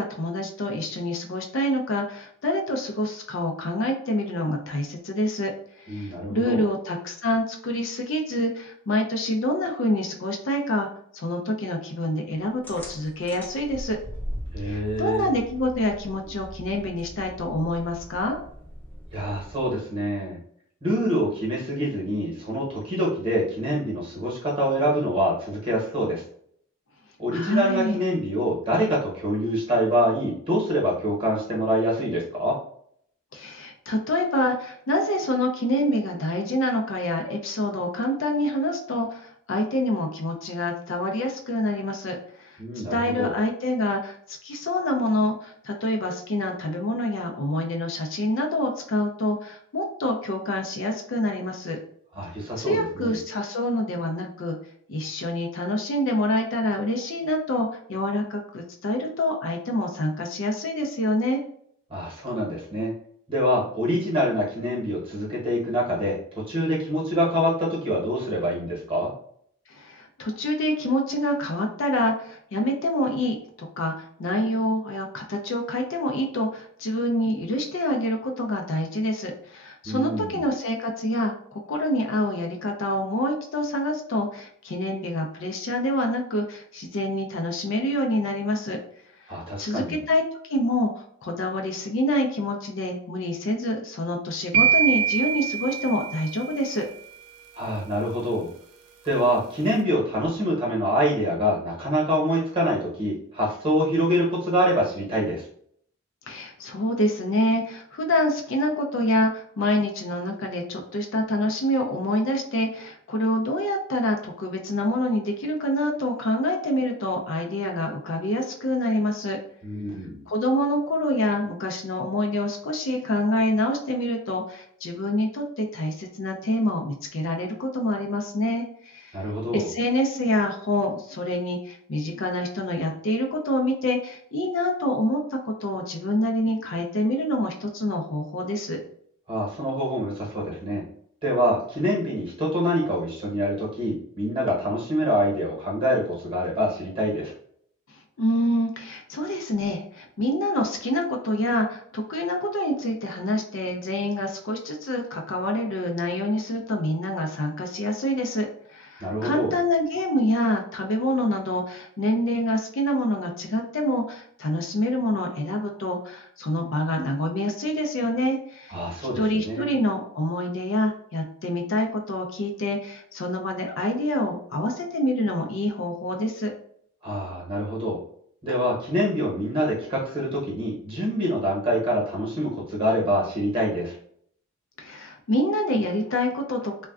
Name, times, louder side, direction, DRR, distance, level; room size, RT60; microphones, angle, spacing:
voice 1, 0.0-5.5 5.8-14.0 14.6-18.4 27.3-28.0 33.3-42.6 42.9-51.8 52.6-54.6 54.9-61.4 69.7-73.4 73.8-88.8 89.6-90.2 90.5-96.9 106.3-119.4 120.3-129.1 129.5-138.8 148.2-158.5 158.7-168.8 169.2-176.5 184.8-186.9, left 1 dB, 65° left, 2 dB, 0.5 m, -26 dB
voice 2, 5.9-6.6 14.5-15.3 19.1-20.4 20.8-26.2 27.2-32.6 42.6-43.3 52.1-53.2 61.9-62.9 63.3-66.2 66.5-69.1 79.8-80.4 89.3-90.0 97.6-98.5 99.0-105.4 119.6-120.2 129.1-129.7 139.3-140.8 141.2-147.3 159.0-159.5 168.7-169.7 177.0-178.0 178.4-183.9, equal, 25° right, -4 dB, 0.9 m, -25 dB
sound 1, 12.6-19.8, equal, 10° left, 0.5 m, -39 dB
sound 2, 94.5-96.7, right 8 dB, 80° right, 0.3 m, -23 dB
3.4 x 2.2 x 2.3 m, 0.63 s
head